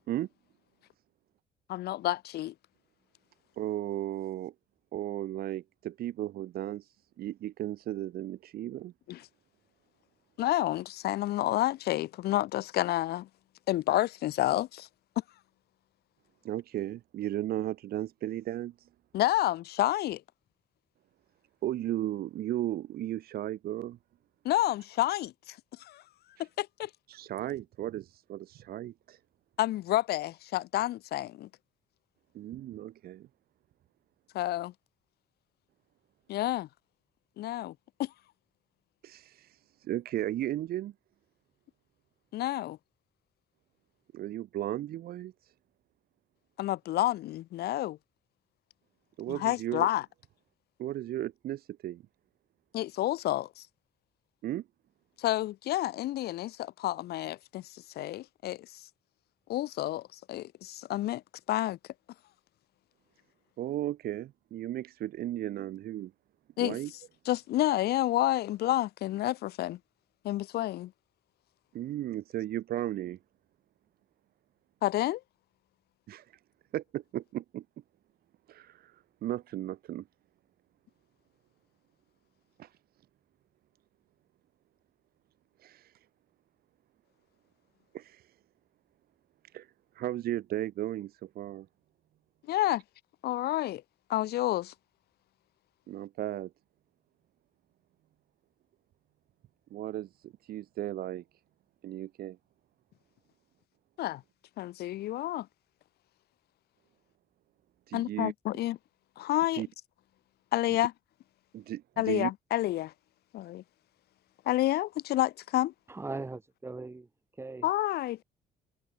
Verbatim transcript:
Hmm? I'm not that cheap. Or, or like the people who dance, you, you consider them cheaper? No, I'm just saying I'm not that cheap. I'm not just gonna embarrass myself. Okay. You don't know how to dance belly dance? No, I'm shy. Oh, you, you, you shy girl? No, I'm shite. Shite? What is, what is shite? I'm rubbish at dancing. Mm, okay. So, yeah. No. Okay, are you Indian? No. Are you blondie white? I'm a blonde. No. What My is your black. What is your ethnicity? It's all sorts. Hmm? So, yeah, Indian is a part of my ethnicity. It's all sorts. It's a mixed bag. Oh, okay. You mixed with Indian and who? White? It's just, no, yeah, white and black and everything in between. Mm, so you're brownie. Pardon? Nothing, nothing. How's your day going so far? Yeah, all right. How's yours? Not bad. What is Tuesday like in U K? Well, depends who you are. Did and you... What you... Hi, did, Elia. Did, Elia. You... Elia. Sorry. Elia, would you like to come? Hi, how's it going? Okay. Hi.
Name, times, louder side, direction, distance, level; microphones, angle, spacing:
voice 1, 1.7-2.5 9.1-9.2 10.4-13.3 13.7-14.9 19.1-20.2 24.4-26.0 26.6-26.9 29.6-31.5 34.3-34.7 36.3-36.7 37.4-37.7 38.0-38.1 42.3-42.8 46.6-48.0 49.3-50.0 52.7-53.6 55.2-58.7 59.5-60.0 60.3-61.2 61.5-61.8 66.6-66.8 67.3-69.8 70.2-70.9 74.8-75.2 92.5-92.8 93.2-93.8 94.1-94.7 104.0-104.2 104.6-105.5 107.9-108.8 109.2-109.6 110.5-110.9 112.0-112.9 113.3-113.6 114.5-115.7 117.6-118.2, left 15 dB, 75° left, 2.6 m, -29 dB
voice 2, 3.6-4.5 4.9-6.9 7.2-8.9 16.4-18.9 21.6-24.0 26.4-26.5 27.1-29.2 32.3-33.3 39.0-40.9 44.1-45.5 49.2-49.9 50.8-52.0 54.4-54.6 63.6-66.1 66.6-66.9 71.7-73.2 76.1-76.3 76.7-77.6 78.5-80.0 82.6-82.7 85.6-85.9 87.9-88.3 89.5-89.7 90.0-91.7 95.9-96.5 99.7-101.2 101.8-102.4 107.9-108.3 109.5-109.7 111.5-112.3, right 13 dB, 70° right, 3.4 m, -35 dB
voice 3, 115.9-117.1 117.3-117.7, right 3 dB, 15° right, 7.3 m, -39 dB
cardioid pair, 145°, 17 cm